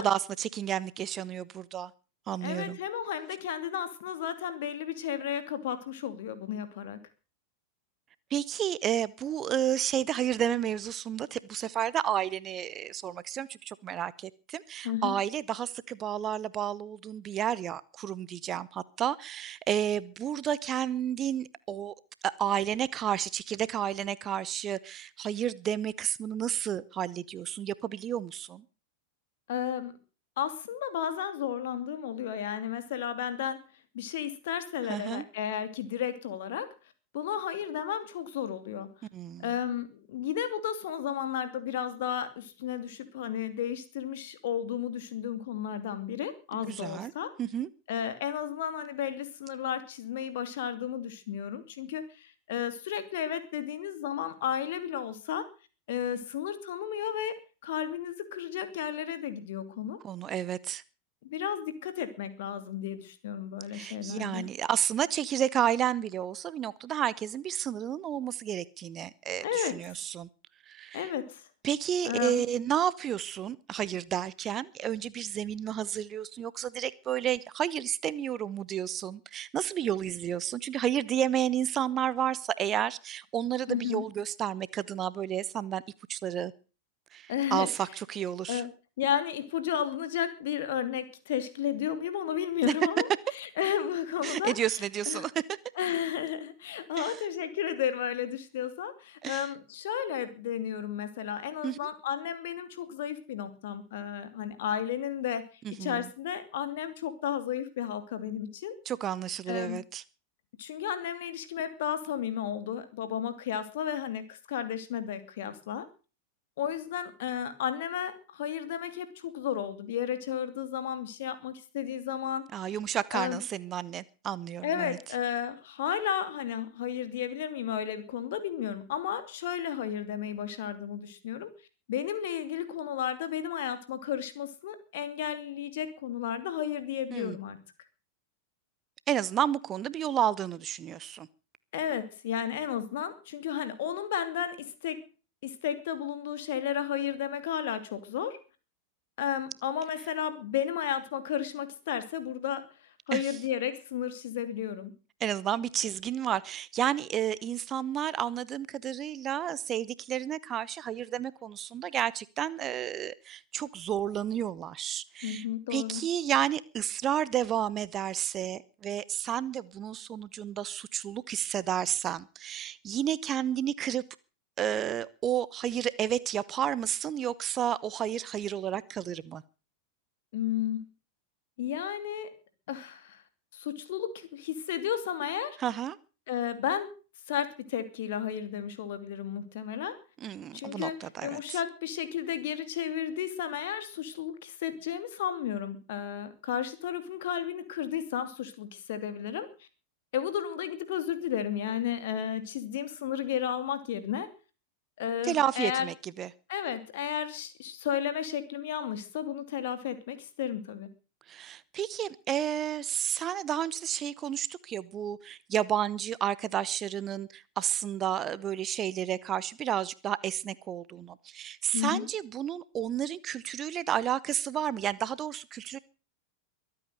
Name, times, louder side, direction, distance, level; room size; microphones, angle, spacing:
voice 1, 0.0-1.9 2.3-2.8 8.3-21.9 22.2-28.6 34.9-35.2 39.1-39.5 46.7-47.1 47.4-47.7 60.0-60.8 63.7-70.3 70.7-71.1 71.6-85.8 86.1-86.5 87.1-88.6 92.6-92.7 94.2-95.3 97.0-97.2 99.2-99.5 101.6-101.8 105.6-106.1 108.9-110.0 122.5-125.0 137.1-137.4 139.1-141.3 153.1-153.2 155.2-165.4 165.7-174.0 174.6-179.4 185.6-186.0 190.2-191.6 205.2-206.3 211.3-225.8, right 10 dB, 30° right, 0.9 m, -31 dB
voice 2, 2.4-7.1 14.8-15.2 29.5-30.0 30.4-33.6 33.9-36.7 37.1-38.9 39.4-47.3 47.9-55.5 55.9-60.0 61.2-64.4 69.4-69.8 70.9-71.4 72.0-72.4 83.7-84.0 87.3-87.7 88.5-88.7 89.0-93.1 93.3-94.5 95.1-95.3 95.8-108.7 109.5-109.8 110.6-115.9 116.6-122.7 123.1-123.4 124.6-131.5 131.9-137.6 141.7-145.0 145.4-148.4 149.2-152.7 153.1-155.0 165.2-166.0 180.3-180.8 181.6-182.3 182.7-183.2 183.5-185.6 186.3-186.9 187.3-190.0 190.5-191.0 191.2-199.7 200.1-204.3 205.0-205.9 206.5-210.9 221.7-222.1, left 10 dB, 55° left, 2.7 m, -33 dB
23.5 x 8.8 x 6.5 m
figure-of-eight pair, 90°, 0 cm